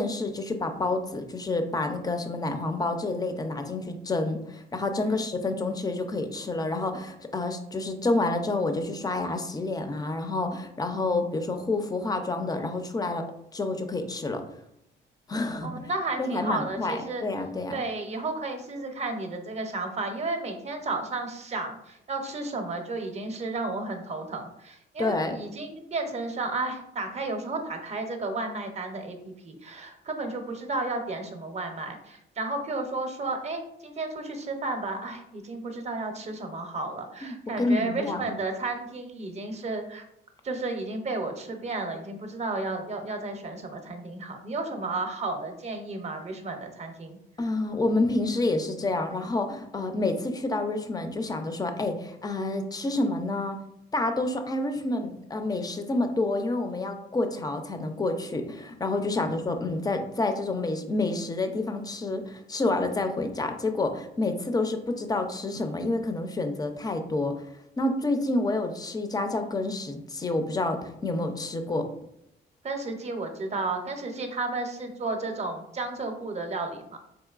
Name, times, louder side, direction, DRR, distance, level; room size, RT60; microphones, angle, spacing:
voice 1, 0.0-13.2 13.5-14.4 15.3-15.7 16.2-17.8 25.0-25.4 37.2-38.3 47.4-53.6 53.9-67.4 67.8-71.9, left 2 dB, 20° left, 6 dB, 0.4 m, -28 dB
voice 2, 15.6-17.2 17.7-40.0 40.4-47.2 59.2-59.3 72.6-77.0, right 3 dB, 35° right, 5 dB, 0.6 m, -33 dB
3.8 x 2.9 x 2.4 m, 0.79 s
cardioid pair, 90°, 20 cm